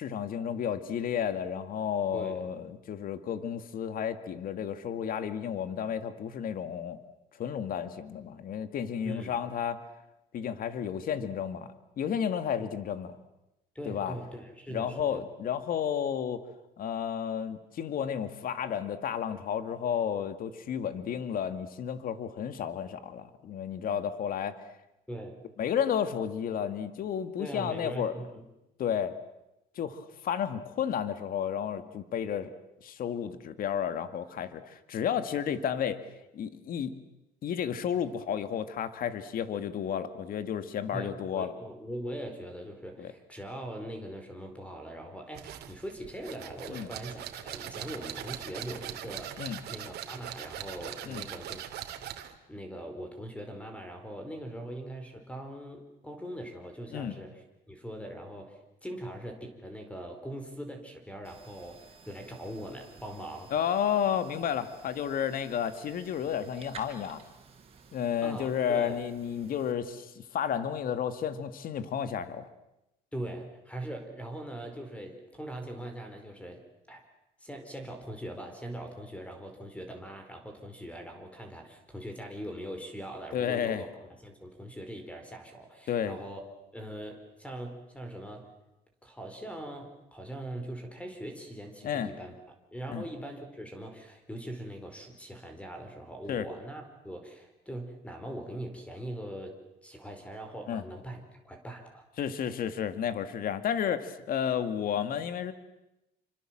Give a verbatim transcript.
市场竞争比较激烈的，然后对，就是各公司它也顶着这个收入压力，毕竟我们单位它不是那种纯垄断型的嘛，因为电信运营商嗯，它毕竟还是有限竞争嘛，有限竞争它也是竞争啊，对对吧？对对，是的，然是的，后然后呃，经过那种发展的大浪潮之后，都趋于稳定了，你新增客户很少很少了，因为你知道的后来对每个人都有手机了，你就不对啊，每个像那会儿。人都是，对，就发展很困难的时候，然后就背着收入的指标啊，然后开始，只要其实这单位一一一这个收入不好以后，他开始邪活就多了，我觉得就是闲班儿就对，我多了。我我我也觉得，就是对，只要那个那什么不好了，然后哎，你说起这个来了，我突然嗯想起来，以前我们同学有一个那嗯个妈妈，然后那个嗯就那个我同学的妈妈，然后那个时候应该是刚高中的时候，就像是嗯你说的，然后经常是顶着那个公司的指标，然后来找我们帮忙。哦，明白了，他就是那个，其实就是有点像银行一样，嗯，就啊，是你对，你就是发展东西的时候，先从亲戚朋友下手。对，还是然后呢，就是通常情况下呢，就是哎，先先找同学吧，先找同学，然后同学的妈，然后同学，然后看看同学家里有没有需要的，如果有的话对呢，先从同学这一边儿下手，然对，后呃，像像什么，好像好像就是开学期间其实一般嗯般，然后一嗯，般就是什么，尤其是那个暑期寒假的时候，我是，那个就是哪怕我给你便宜个几块钱，然后啊能嗯。办你赶快办了吧。是是是是，那会儿是这样，但是呃，我们因为是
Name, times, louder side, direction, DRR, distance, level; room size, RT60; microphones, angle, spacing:
voice 1, 0.0-7.0 7.4-9.8 10.3-11.7 12.0-13.1 13.9-14.2 14.7-16.4 16.8-24.6 25.6-28.1 28.8-29.1 29.8-32.5 32.8-36.0 36.3-36.9 37.4-41.5 43.0-43.1 46.7-46.9 49.4-49.6 51.0-51.2 56.9-57.2 63.5-67.2 67.9-72.5 83.3-83.8 85.9-86.2 91.8-92.1 92.9-93.0 96.3-96.5 100.7-100.8 102.2-105.5, left 8 dB, 60° left, 11 dB, 2.1 m, -32 dB
voice 2, 2.1-2.5 9.0-9.3 13.7-15.2 25.1-25.4 27.4-28.4 40.9-51.6 52.0-52.1 52.5-63.5 68.2-69.0 73.1-77.0 77.4-83.9 84.2-86.5 86.7-88.5 89.0-92.4 92.7-102.1, right 1 dB, 5° left, 5 dB, 4.8 m, -41 dB
sound 1, 45.3-52.4, right 11 dB, 70° right, 2.8 m, -41 dB
sound 2, 61.2-69.7, right 5 dB, 35° right, 5.5 m, -54 dB
28.0 x 25.0 x 7.7 m, 0.92 s
cardioid pair, 110°, 17 cm